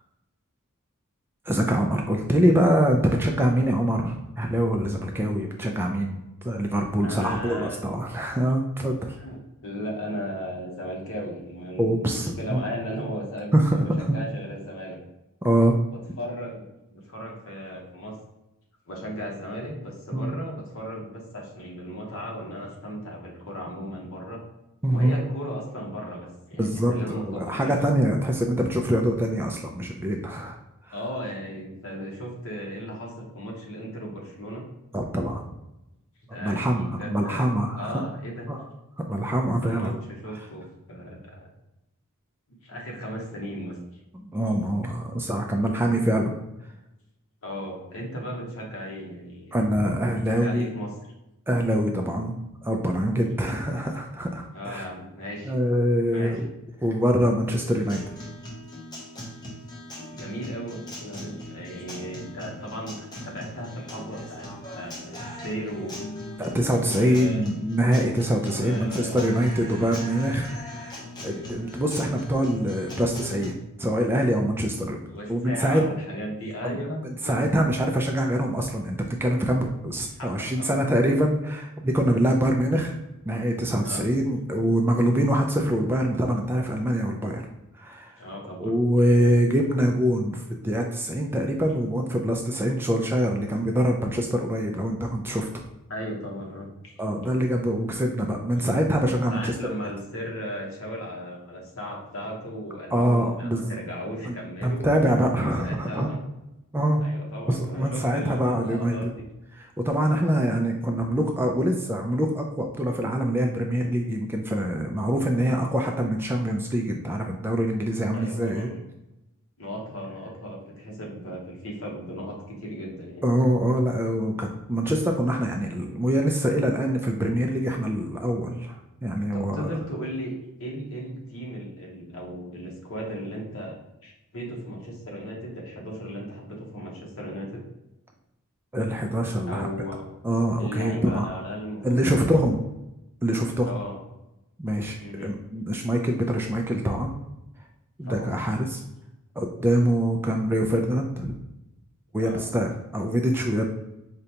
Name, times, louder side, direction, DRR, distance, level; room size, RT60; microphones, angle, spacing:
voice 1, 1.5-9.2 11.8-12.7 13.5-14.2 15.4-15.8 20.1-20.4 24.8-25.2 26.6-30.6 30.9-31.0 34.9-35.4 36.4-38.1 38.5-38.6 39.1-40.0 44.1-46.3 49.5-50.7 51.5-54.8 55.4-56.4 56.8-58.0 66.4-70.5 70.8-70.9 71.2-73.5 73.8-75.8 76.6-76.8 77.2-83.0 83.3-87.4 87.8-88.2 88.6-95.6 97.0-99.5 102.9-103.8 104.2-104.3 104.6-106.1 106.7-107.0 107.5-109.1 109.5-118.7 123.2-129.7 138.7-139.7 140.2-141.3 141.8-142.6 143.2-143.7 144.6-147.1 148.0-148.8 149.4-151.3 152.1-153.7, right 1 dB, 10° right, 2 dB, 0.3 m, -24 dB
voice 2, 7.0-7.8 9.2-15.0 16.2-16.7 16.9-18.1 18.9-24.4 24.9-27.8 30.9-34.6 36.3-37.5 37.8-38.5 39.6-39.9 40.2-41.5 42.6-43.8 47.4-49.6 50.3-50.9 54.5-55.5 56.1-56.3 60.1-64.5 64.7-66.0 66.9-67.4 68.4-69.2 75.1-77.3 80.1-80.8 83.8-84.0 88.2-88.8 95.9-96.9 99.3-104.9 105.4-106.3 107.0-109.2 118.1-118.8 119.6-123.2 129.3-130.3 130.6-133.8 134.0-137.6 139.5-140.0 140.6-142.4 143.7-144.0 145.0-145.4 148.0-148.7 152.2-152.4, equal, 65° left, -1 dB, 1.0 m, -36 dB
Guitar, 57.5-73.5, left 1 dB, 20° left, 0.6 m, -39 dB
4.9 x 2.2 x 2.8 m, 0.92 s
head